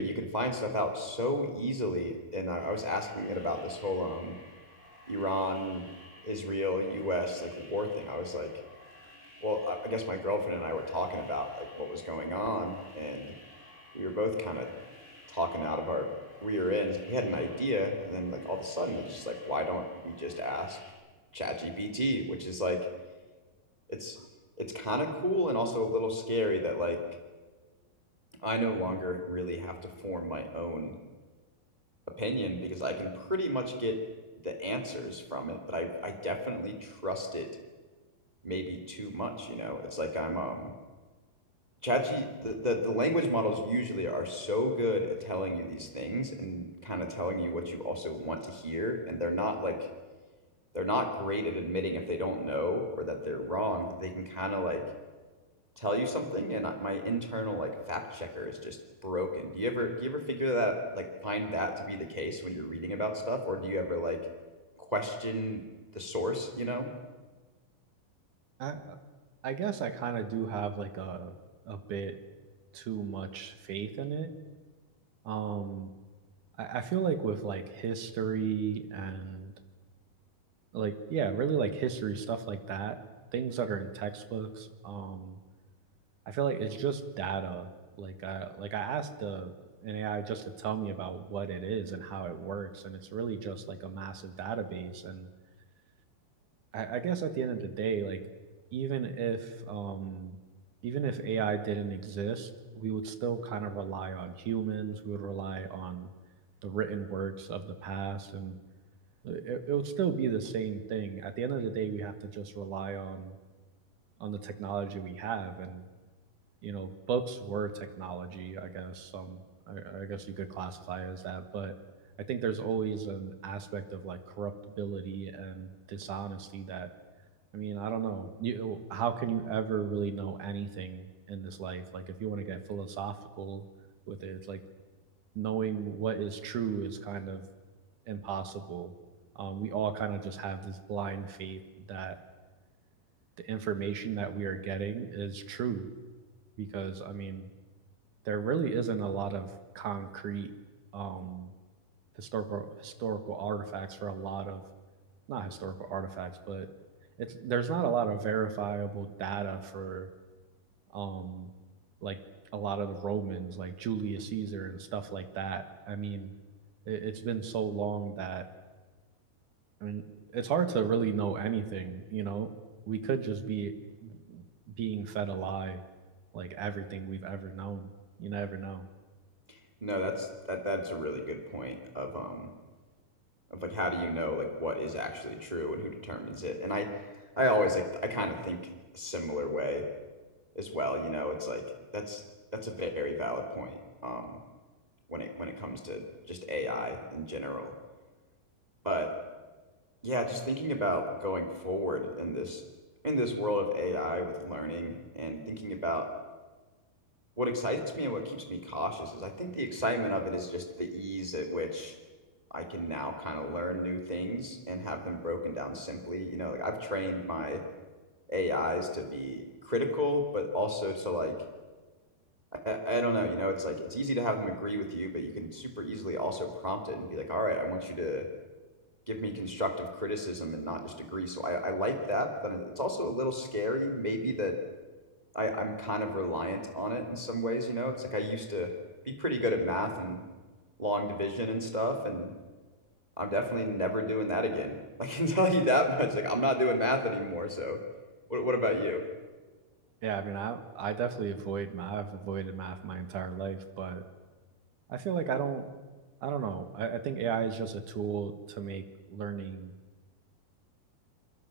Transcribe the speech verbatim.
You can find stuff out so easily, and I, I was asking it about this whole um, Iran, Israel, U S like war thing. I was like, well, I guess my girlfriend and I were talking about like what was going on, and we were both kind of talking out of our rear ends. We had an idea, and then like all of a sudden it's just like, why don't we just ask ChatGPT? Which is like, it's it's kind of cool and also a little scary that like I no longer really have to form my own opinion, because I can pretty much get the answers from it, but I, I definitely trust it maybe too much, you know? It's like I'm, um, ChatGPT, the, the, the language models usually are so good at telling you these things and kind of telling you what you also want to hear, and they're not like, they're not great at admitting if they don't know or that they're wrong. They can kind of like tell you something, and my internal like fact checker is just broken. Do you ever do you ever figure that, like, find that to be the case when you're reading about stuff, or do you ever like question the source, you know? I I guess I kind of do have like a a bit too much faith in it. Um, I, I feel like with like history and like, yeah, really like history stuff like that, things that are in textbooks. Um, I feel like it's just data. Like I like I asked the an A I just to tell me about what it is and how it works, and it's really just like a massive database. And I, I guess at the end of the day, like even if um, even if A I didn't exist, we would still kind of rely on humans. We would rely on the written works of the past, and it, it would still be the same thing. At the end of the day, we have to just rely on on the technology we have. And you know, books were technology, I guess. Um, I, I guess you could classify it as that, but I think there's always an aspect of like corruptibility and dishonesty that, I mean, I don't know. You, how can you ever really know anything in this life? Like, if you want to get philosophical with it, it's like knowing what is true is kind of impossible. Um, we all kind of just have this blind faith that the information that we are getting is true. Because, I mean, there really isn't a lot of concrete um, historical historical artifacts for a lot of, not historical artifacts, but it's there's not a lot of verifiable data for um, like a lot of the Romans, like Julius Caesar and stuff like that. I mean, it, it's been so long that, I mean, it's hard to really know anything, you know? We could just be being fed a lie. Like everything we've ever known, you never know. No, that's that. That's a really good point of um, of like how do you know like what is actually true and who determines it? And I, I always like I kind of think a similar way as well. You know, it's like that's that's a very valid point. Um, when it when it comes to just A I in general, but yeah, just thinking about going forward in this in this world of A I with learning and thinking about. What excites me and what keeps me cautious is I think the excitement of it is just the ease at which I can now kind of learn new things and have them broken down simply. You know, like I've trained my A Is to be critical, but also to like, I, I don't know, you know, it's like, it's easy to have them agree with you, but you can super easily also prompt it and be like, all right, I want you to give me constructive criticism and not just agree. So I, I like that, but it's also a little scary, maybe that I, I'm kind of reliant on it in some ways, you know? It's like I used to be pretty good at math and long division and stuff, and I'm definitely never doing that again. I can tell you that much. Like, I'm not doing math anymore, so what, what about you? Yeah, I mean, I, I definitely avoid math. I've avoided math my entire life, but I feel like I don't, I don't know. I, I think A I is just a tool to make learning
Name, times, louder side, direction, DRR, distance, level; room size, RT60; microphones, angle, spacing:
voice 1, 0.0-4.4 5.1-5.9 6.2-8.5 9.4-13.3 13.9-14.7 15.3-16.1 16.4-20.8 21.3-22.9 23.9-24.3 24.6-27.0 28.4-30.9 32.2-34.0 34.4-37.5 38.4-40.7 41.8-49.9 50.7-54.8 55.8-64.2 64.8-65.6 65.9-66.9 179.5-182.5 183.5-189.8 190.5-191.6 191.9-192.2 192.5-194.4 195.1-197.7 198.8-199.1 200.0-202.6 203.0-206.1 207.4-211.9 212.5-217.6 218.3-221.4 222.5-228.3 229.1-234.6 235.3-238.7 239.0-240.2 240.8-242.3 243.2-247.8 248.3-249.0, equal, 15° right, 5 dB, 1.5 m, -32 dB
sound 1, 2.6-20.9, left 1 dB, 10° left, 7.5 m, -54 dB
voice 2, 68.6-69.0 69.4-71.4 71.6-72.2 72.7-74.3 75.2-75.9 76.6-79.5 80.7-83.0 83.3-85.4 86.3-87.7 88.0-89.5 89.8-95.3 96.7-98.2 98.7-100.4 100.8-106.1 106.6-108.6 109.2-113.4 114.2-115.9 116.6-121.7 122.2-126.9 127.5-133.7 134.1-134.6 135.4-137.5 138.1-138.9 139.4-141.6 141.9-142.2 143.4-145.9 146.6-147.5 148.3-150.5 150.9-151.5 152.2-154.6 155.3-156.7 157.2-160.1 160.9-161.5 162.0-162.2 162.5-166.3 166.9-168.5 169.8-170.0 170.3-172.5 172.9-173.7 174.0-175.8 176.3-177.9 178.2-178.9 250.0-254.0 254.9-255.7 256.2-259.7, right 7 dB, 60° right, 10 dB, 2.8 m, -34 dB
29.0 x 23.0 x 7.5 m, 1.3 s
omnidirectional pair, 4.4 m